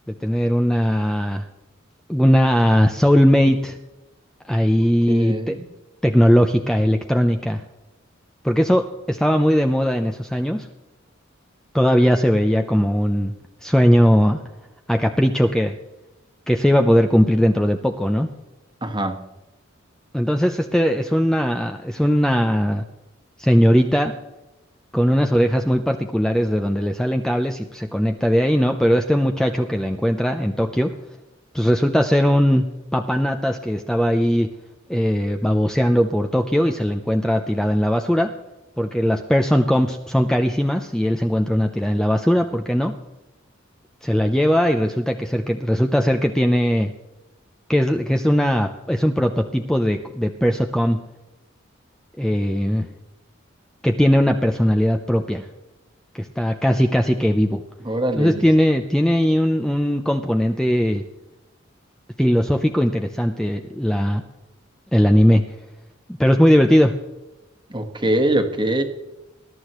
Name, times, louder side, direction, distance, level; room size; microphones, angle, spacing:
voice 1, 0.2-1.4 2.1-3.8 4.5-5.6 6.0-7.6 8.4-10.7 11.7-13.3 13.6-14.4 14.9-15.7 16.5-18.3 20.1-22.8 23.4-24.1 24.9-30.9 31.5-32.6 32.9-34.5 34.9-38.3 38.8-42.9 44.0-46.9 47.7-51.0 52.2-52.9 53.8-55.5 56.1-57.6 58.2-61.0 62.2-64.2 64.9-65.4 66.2-66.9, equal, 5° left, 0.6 m, -19 dB
voice 2, 5.1-5.6 18.8-19.2 57.8-58.4 67.7-68.8, right 1 dB, 25° right, 1.3 m, -23 dB
20.5 x 11.5 x 3.1 m
head